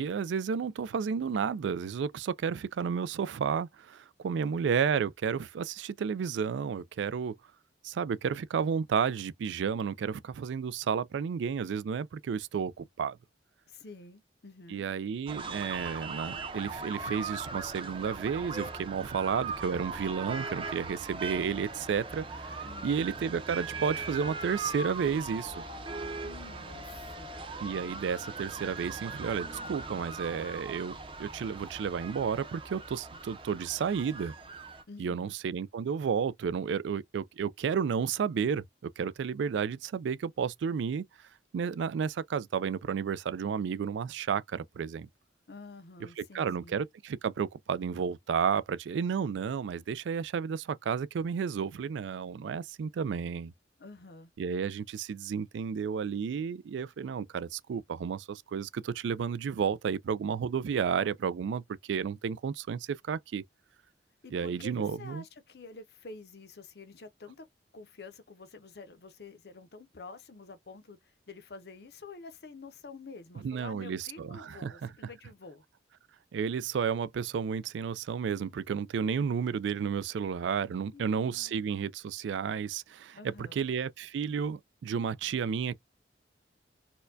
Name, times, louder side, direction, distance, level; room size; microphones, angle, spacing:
voice 1, 0.0-7.3 7.8-13.2 14.7-25.6 27.6-34.3 35.0-41.0 41.5-45.1 46.3-53.5 54.4-63.4 64.3-65.2 73.4-74.7 76.3-85.7, right 6 dB, 80° right, 0.3 m, -32 dB
voice 2, 4.3-4.7 13.7-14.9 22.6-23.2 26.2-27.3 34.9-35.3 45.5-46.7 53.8-54.3 64.2-67.5 67.7-75.6 80.9-81.6 83.2-83.6, left 3 dB, 60° left, 0.6 m, -49 dB
sound 1, 15.3-34.8, right 4 dB, 30° right, 0.6 m, -40 dB
4.3 x 2.2 x 2.6 m
head